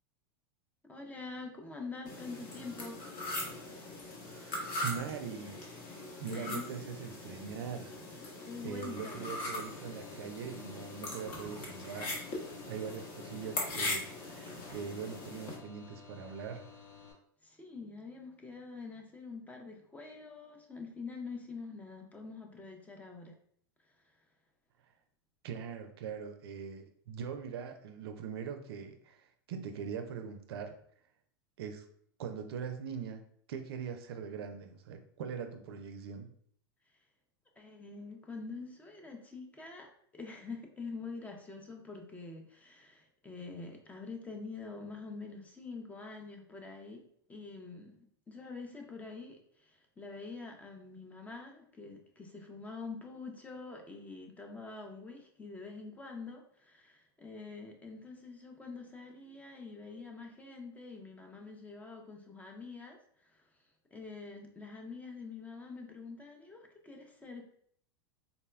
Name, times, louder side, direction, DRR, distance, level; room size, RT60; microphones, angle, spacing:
voice 1, 0.9-3.0 3.4-3.9 6.3-6.7 8.4-9.3 17.4-23.3 23.8-23.9 37.6-47.0 47.3-47.9 48.3-63.5 63.9-67.4, left 4 dB, 10° left, 2 dB, 0.5 m, -46 dB
fork scraping teeth, 2.1-15.6, left 2 dB, 45° left, 0.9 m, -41 dB
voice 2, 4.3-5.6 6.2-7.9 8.6-12.2 12.7-16.7 25.4-30.8 31.6-31.8 32.2-33.2 33.5-36.3, right 7 dB, 75° right, 7 dB, 0.4 m, -42 dB
sound 1, 9.3-17.1, left 6 dB, 70° left, 1.3 m, -53 dB
3.7 x 2.0 x 2.3 m, 0.64 s
hypercardioid pair, 115°, 13 cm